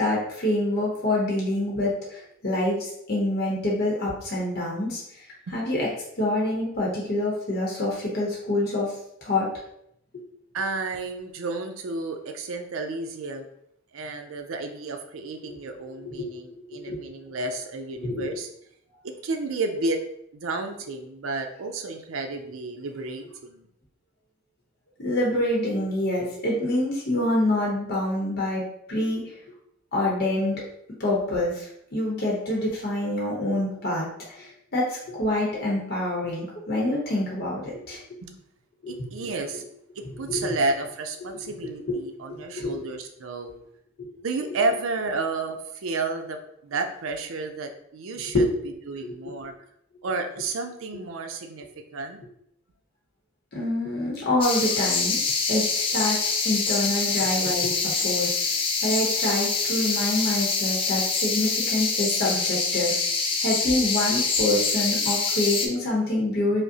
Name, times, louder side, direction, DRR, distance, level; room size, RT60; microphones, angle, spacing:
voice 1, 0.0-5.3 5.5-5.9 6.2-9.5 16.0-17.0 18.0-18.4 25.0-29.4 29.9-30.6 31.0-38.0 38.8-39.0 40.0-40.5 41.3-41.5 41.9-42.0 42.3-42.8 48.3-48.5 53.5-55.2 55.5-66.6, left 1 dB, 50° left, -4 dB, 0.8 m, -26 dB
voice 2, 10.5-13.5 13.9-18.5 19.0-20.0 20.3-23.7 38.2-38.4 38.9-39.6 40.0-43.6 44.2-49.5 50.0-51.7 51.9-52.2, right 3 dB, 85° right, 6 dB, 0.5 m, -31 dB
sound 1, 54.4-65.7, left 4 dB, 25° left, 0.4 m, -25 dB
5.0 x 2.0 x 2.7 m, 0.75 s
head